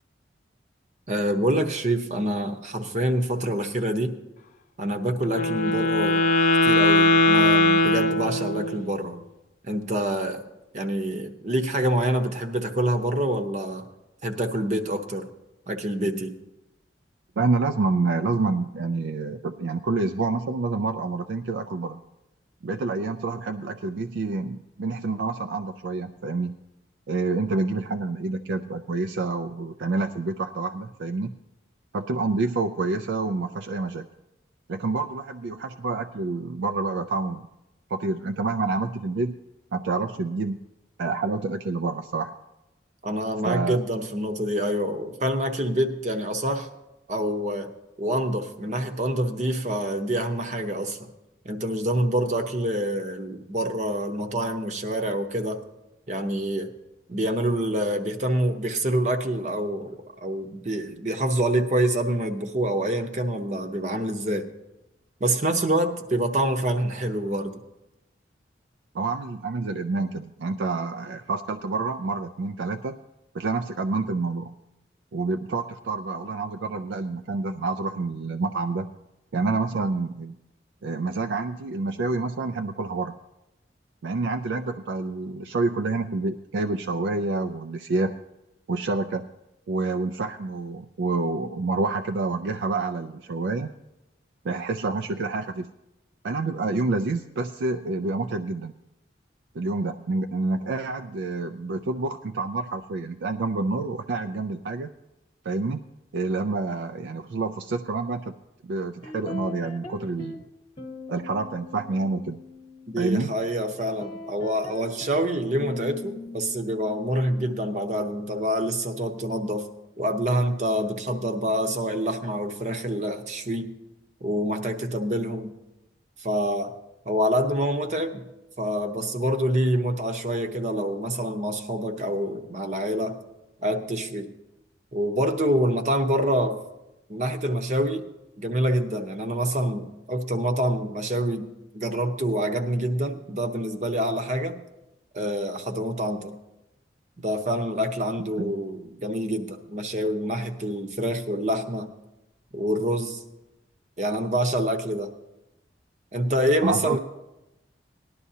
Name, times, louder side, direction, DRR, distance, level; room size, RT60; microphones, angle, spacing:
voice 1, 1.1-4.1 4.8-6.2 6.6-9.2 9.6-10.4 10.7-13.9 14.2-15.3 15.7-16.3 43.0-46.7 47.1-47.7 48.0-51.1 51.4-55.6 56.1-56.7 57.1-64.5 65.2-67.6 112.9-119.7 120.0-123.8 124.2-125.5 126.2-126.7 127.1-128.2 128.6-133.2 133.6-134.3 134.9-136.6 137.1-138.1 138.4-141.5 141.7-144.6 145.1-146.3 147.2-151.9 152.5-153.2 154.0-155.1 156.1-157.0, right 1 dB, 40° right, 6 dB, 0.8 m, -26 dB
Wind instrument woodwind instrument, 5.2-8.9, left 2 dB, 45° left, 0.5 m, -20 dB
voice 2, 17.4-22.0 22.6-26.6 27.1-31.3 31.9-34.1 34.7-37.5 37.9-39.3 39.7-40.6 41.0-42.3 43.4-43.8 68.9-73.0 73.3-74.6 75.1-78.9 79.3-80.4 80.8-83.2 84.0-88.2 88.7-89.3 89.7-93.7 94.4-95.7 96.2-98.7 99.5-104.9 105.4-105.8 106.1-108.3 108.6-110.4 111.1-112.4 113.0-113.3 148.4-148.5 156.6-157.0, right 3 dB, 75° right, 7 dB, 0.4 m, -28 dB
sound 1, 109.0-110.4 110.8-113.5 113.8-118.1, left 2 dB, 25° left, 1.0 m, -41 dB
18.5 x 11.5 x 2.8 m, 0.95 s
head